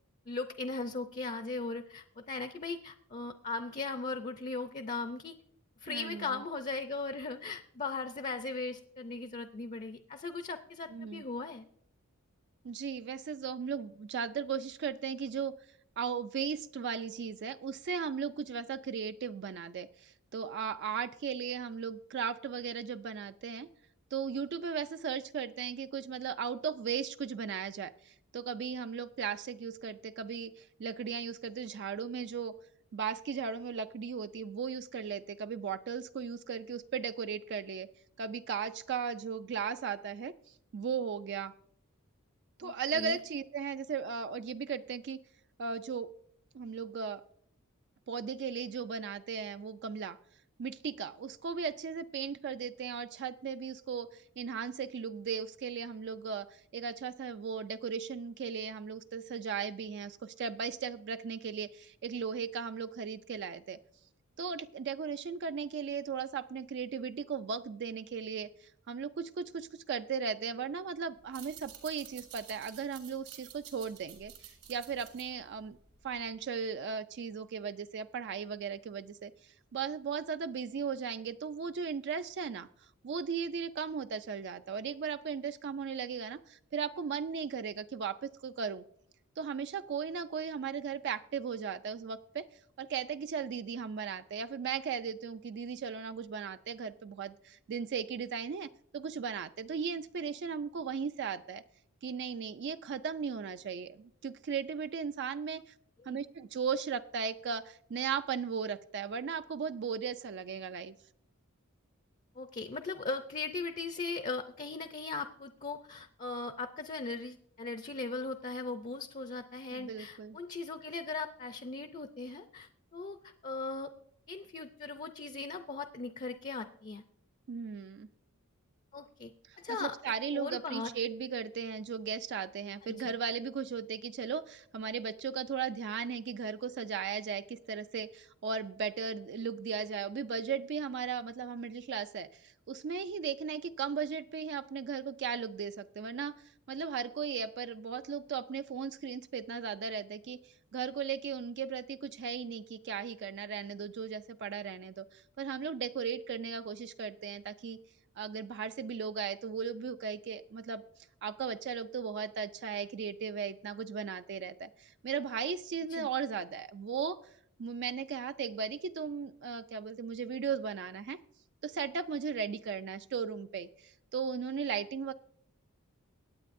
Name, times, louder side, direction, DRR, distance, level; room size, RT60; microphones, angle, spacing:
voice 1, 0.3-5.4 5.8-11.6 42.6-43.2 106.1-106.2 112.4-123.9 124.3-127.0 128.9-129.3 129.6-130.0 130.3-130.9 132.9-133.1 165.9-166.1, left 3 dB, 35° left, 8 dB, 0.5 m, -38 dB
voice 2, 5.9-6.4 10.9-11.2 12.6-15.5 16.0-23.7 24.1-32.5 32.9-37.9 38.2-41.5 42.6-45.2 45.6-46.1 46.5-47.2 48.1-50.2 50.6-63.8 64.4-75.8 76.0-82.7 83.0-88.8 89.4-92.5 92.8-98.7 98.9-101.6 102.0-105.7 106.1-111.0 119.7-120.4 127.5-128.1 129.5-146.4 146.7-150.4 150.7-157.8 158.2-160.8 161.2-167.2 167.6-171.2 171.6-175.1, right 6 dB, 50° right, 11 dB, 0.4 m, -37 dB
sound 1, 71.2-76.4, right 9 dB, 85° right, 3.8 m, -52 dB
22.5 x 9.1 x 2.6 m, 0.66 s
head